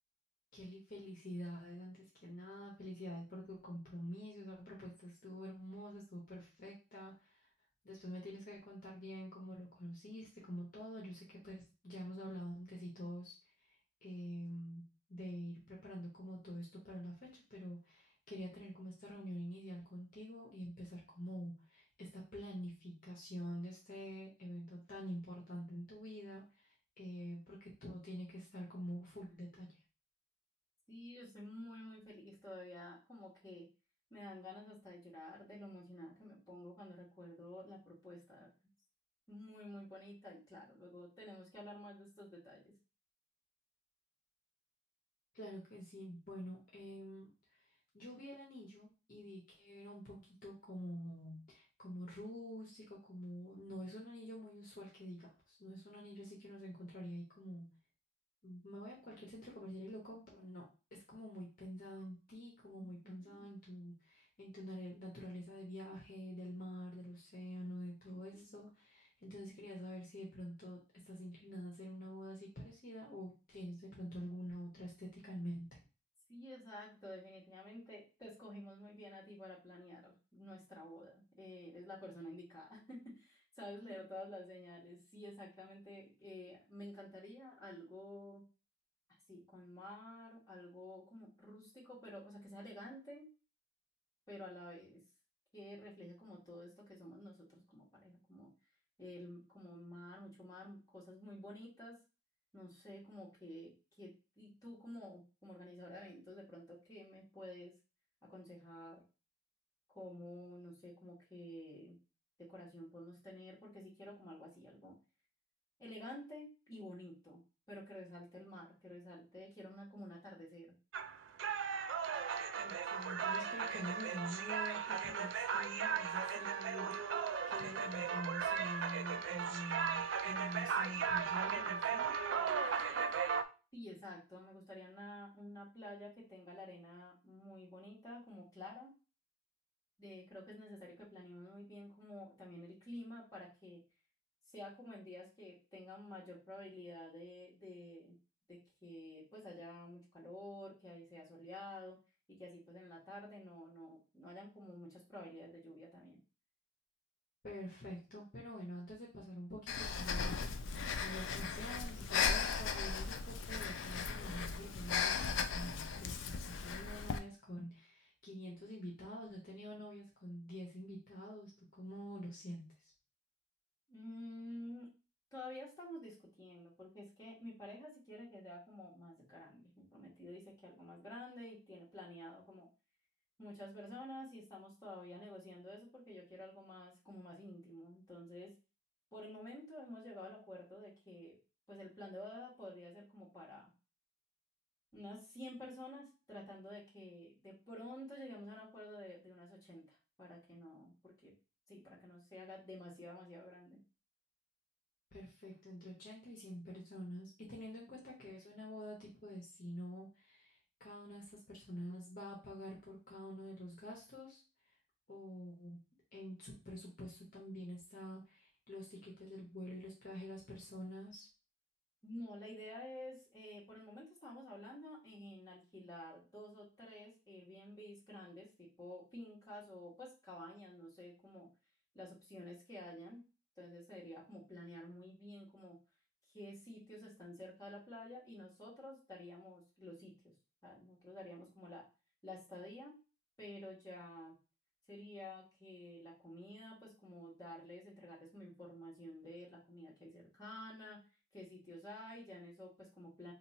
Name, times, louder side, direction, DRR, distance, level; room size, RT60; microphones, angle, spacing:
voice 1, 0.5-7.5 7.8-14.8 15.1-29.8 45.3-57.8 58.4-75.8 83.9-84.0 122.6-132.1 157.4-172.9 205.1-214.8 215.1-215.8 216.1-221.3, equal, 45° left, -3 dB, 0.9 m, -48 dB
voice 2, 30.9-33.7 34.1-38.5 39.3-42.7 62.8-63.4 68.3-68.7 76.3-88.4 89.3-93.3 94.3-95.0 95.5-98.5 99.0-102.0 102.5-107.7 108.3-109.0 109.9-112.0 112.4-114.9 115.8-117.4 117.7-120.7 133.7-138.9 140.0-143.8 144.5-148.2 148.5-152.0 152.4-156.2 173.9-174.9 175.3-182.7 183.4-188.5 189.1-191.4 191.7-193.7 194.9-201.3 201.7-203.8 207.9-208.0 222.0-231.5 231.9-233.2 233.6-235.8 236.3-240.3 240.6-241.8 242.2-243.0 243.4-244.3 244.9-251.0 251.3-253.3, left 1 dB, 20° left, -6 dB, 1.4 m, -51 dB
sound 1, 120.9-133.4, right 7 dB, 70° right, 0.3 m, -37 dB
Breathing, 159.7-167.2, left 6 dB, 80° left, 0.4 m, -37 dB
2.9 x 2.4 x 4.1 m, 0.32 s
head